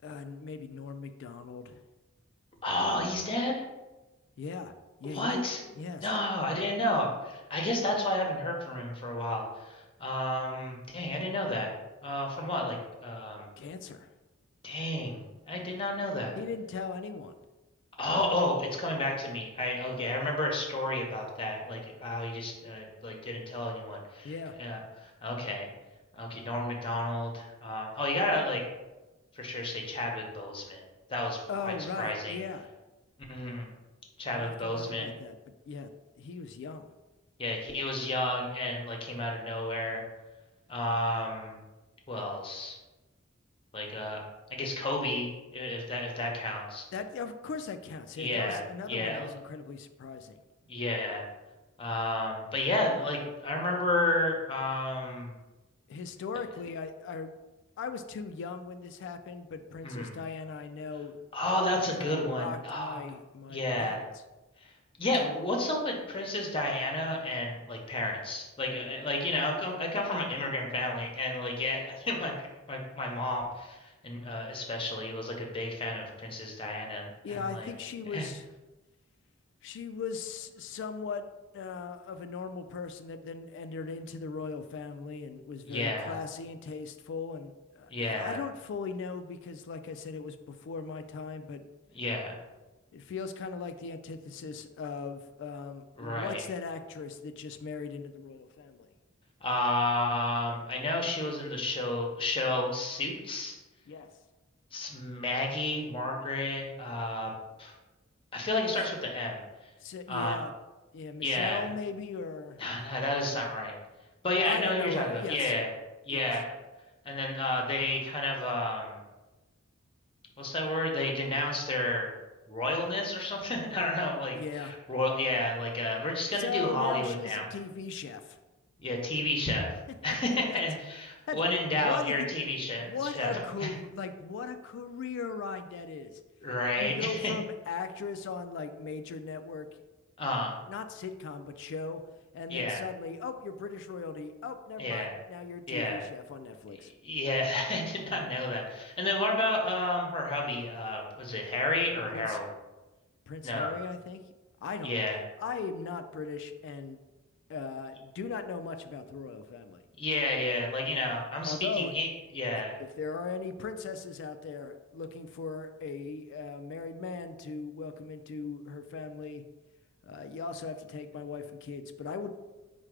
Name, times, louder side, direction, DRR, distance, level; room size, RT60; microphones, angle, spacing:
voice 1, 0.0-1.8 4.4-4.7 5.0-5.4 5.7-6.1 13.6-14.1 16.4-17.3 24.2-24.6 31.5-32.7 34.3-35.4 35.7-35.9 36.2-36.9 46.9-50.4 55.9-57.4 57.8-61.2 62.0-64.0 77.2-78.5 79.6-81.3 81.5-91.6 92.9-98.9 103.9-104.1 109.8-110.5 110.9-112.6 114.4-115.5 116.1-116.3 124.3-124.8 126.4-128.4 130.5-130.6 131.3-131.4 131.7-132.3 132.8-136.2 136.8-139.8 140.7-142.0 142.3-146.9 152.1-152.4 153.3-154.2 154.6-154.9 155.4-157.0 157.5-159.8 161.5-161.9 162.8-169.4 170.0-172.3, left 5 dB, 60° left, 9 dB, 0.3 m, -38 dB
voice 2, 2.6-3.6 5.0-11.7 12.0-12.8 13.0-13.5 14.6-16.3 18.0-24.3 24.6-25.7 26.1-28.6 29.4-30.8 31.1-32.4 33.3-33.7 34.2-35.1 37.4-40.0 40.7-41.6 42.1-42.8 43.7-44.2 44.5-46.8 48.2-48.6 48.9-49.3 50.7-51.2 51.8-55.3 59.8-60.1 61.3-63.0 63.5-64.0 65.0-77.1 77.5-77.7 78.1-78.2 85.7-86.1 87.9-88.4 91.9-92.4 96.0-96.4 99.4-103.6 104.7-107.3 107.6-107.7 108.3-109.4 110.1-110.4 111.2-111.6 112.6-113.7 114.2-115.7 116.1-116.5 117.0-119.0 120.4-122.1 122.5-127.4 128.8-129.7 130.0-132.9 133.2-133.7 136.4-137.3 140.2-140.6 142.5-142.8 144.8-145.1 145.7-146.0 147.0-152.5 153.4-153.7 154.8-155.2 160.0-162.1 162.3-162.8, left 2 dB, 25° left, 1 dB, 0.7 m, -31 dB
4.7 x 2.2 x 4.6 m, 1.1 s
head